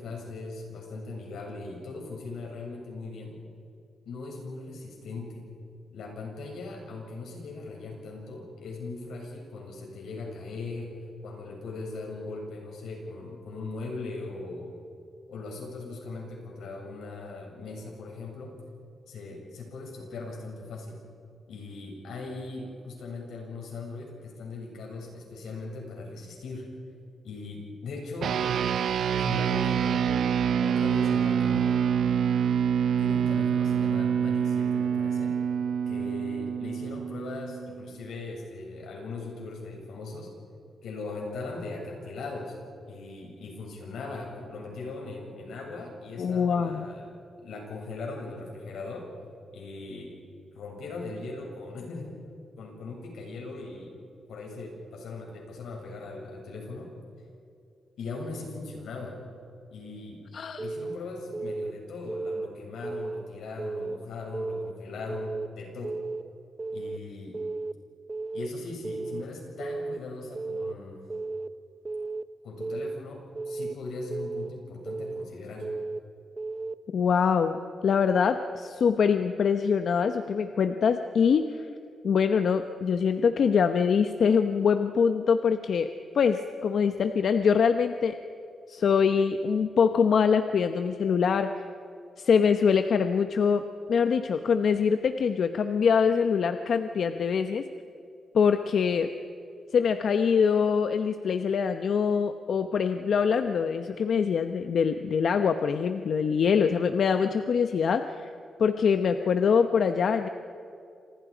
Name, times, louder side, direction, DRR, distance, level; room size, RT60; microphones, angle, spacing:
voice 1, 0.0-3.4 4.1-5.5 5.9-14.7 15.3-18.5 19.1-21.0 21.5-26.7 27.2-28.4 29.2-30.1 30.6-31.7 33.0-35.4 35.9-40.3 40.8-42.6 42.8-47.1 47.4-49.1 49.5-50.1 50.5-52.2 52.6-53.9 54.3-56.9 58.0-59.2 59.7-60.2 60.6-66.0 66.7-67.4 68.3-71.0 72.4-75.7, left 3 dB, 90° left, 0 dB, 7.6 m, -39 dB
sound 1, 28.2-37.8, right 8 dB, 75° right, 0.7 m, -26 dB
voice 2, 46.2-46.9 60.3-60.6 76.9-77.6 77.8-81.6 82.0-85.9 86.1-88.1 88.7-91.5 92.2-93.6 93.9-97.6 98.3-99.1 99.7-108.3 108.6-110.3, left 6 dB, 60° left, 8 dB, 1.0 m, -24 dB
Keyboard (musical) / Alarm, 60.6-61.0 61.3-61.7 62.1-62.5 62.8-63.2 63.6-64.0 64.3-64.7 65.1-65.5 65.8-66.2 66.6-67.0 67.3-67.7 68.1-68.5 68.8-69.2 69.6-70.0 70.3-70.7 71.1-71.5 71.8-72.2 72.6-73.0 73.4-73.7 74.1-74.5 74.9-75.2 75.6-76.0 76.4-76.7, right 3 dB, 25° right, 0.7 m, -34 dB
29.5 x 27.0 x 5.2 m, 2.6 s
wide cardioid pair, 135°, 0 cm